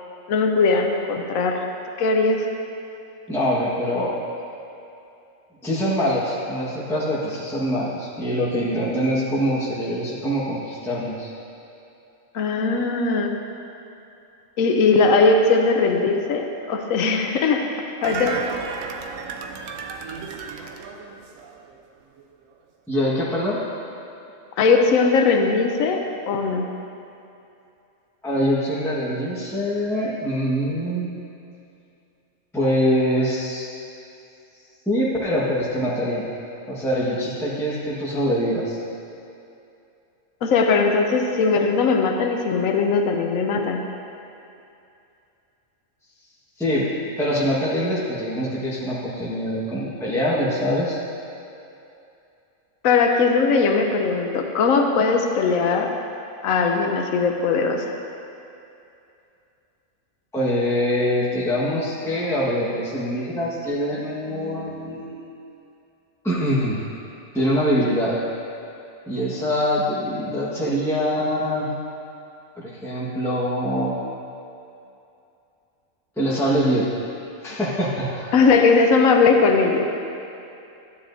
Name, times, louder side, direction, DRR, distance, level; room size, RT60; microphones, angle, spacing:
voice 1, 0.3-1.6 2.0-2.5 12.3-13.3 14.6-18.4 24.6-26.7 40.4-43.8 52.8-55.9 56.4-57.9 78.3-79.9, left 4 dB, 85° left, 3 dB, 1.1 m, -19 dB
voice 2, 3.3-4.2 5.6-11.3 22.9-23.7 28.2-31.1 32.5-33.7 34.9-36.3 36.7-38.8 46.6-46.9 47.2-51.0 60.3-65.2 66.2-66.8 67.3-68.1 69.1-71.7 72.6-74.0 76.2-76.9 77.4-78.3, equal, ahead, -8 dB, 1.3 m, -24 dB
sound 1, 18.0-21.8 22.2-22.3, right 5 dB, 85° right, 1.1 m, -33 dB
14.5 x 9.9 x 2.6 m, 2.7 s
omnidirectional pair, 1.4 m